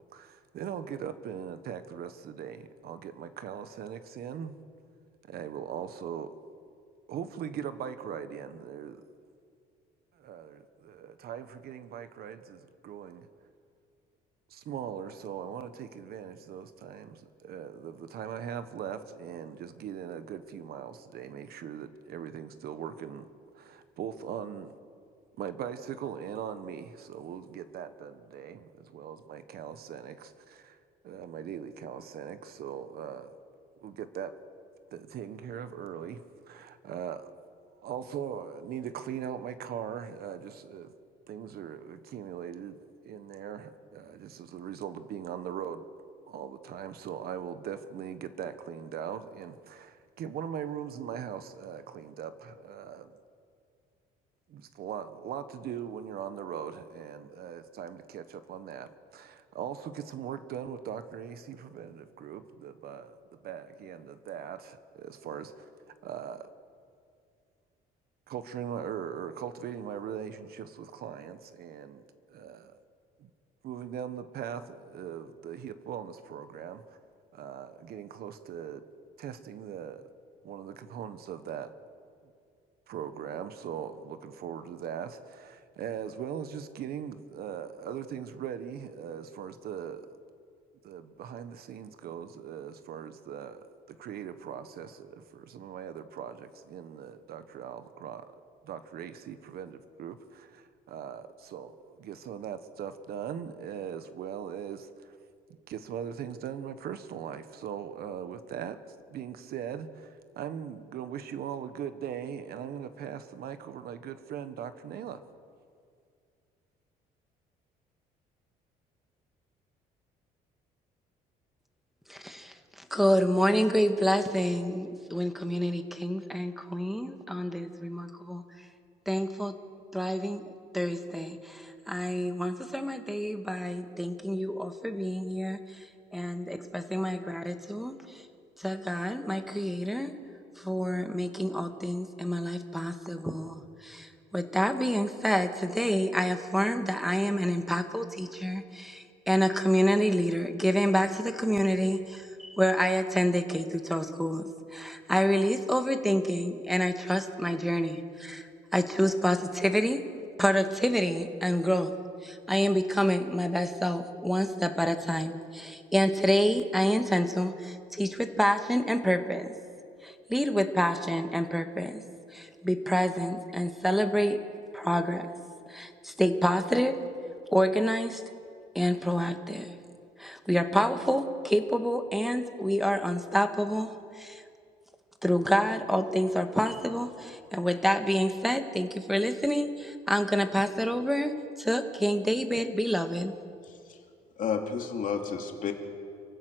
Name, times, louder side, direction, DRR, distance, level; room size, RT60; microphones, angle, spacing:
voice 1, 0.1-4.5 5.3-6.3 7.1-9.0 10.1-13.3 14.5-23.3 23.5-24.7 25.4-30.8 31.0-33.4 33.8-34.3 34.9-36.2 36.5-37.3 37.7-40.9 41.3-42.8 43.0-45.8 46.3-53.2 54.5-65.7 66.0-66.5 68.3-72.0 72.3-72.8 73.2-73.3 73.6-77.0 77.3-78.8 79.2-80.0 80.4-81.7 82.9-90.1 90.8-98.3 98.6-105.2 105.7-115.2, right 8 dB, 65° right, 11 dB, 1.3 m, -40 dB
voice 2, 122.1-128.4 129.1-129.5 129.9-135.8 136.1-138.2 138.6-140.1 140.6-160.0 160.4-161.9 162.2-169.5 170.0-172.0 172.3-174.4 174.7-175.3 175.7-177.0 177.5-178.2 178.7-179.7 180.2-183.9 184.1-184.4 185.2-193.3, equal, ahead, 7 dB, 1.7 m, -28 dB
voice 3, 193.7-194.0 194.4-195.7, left 6 dB, 50° left, 4 dB, 2.7 m, -31 dB
28.5 x 16.0 x 6.4 m, 2.3 s
cardioid pair, 110°, 17 cm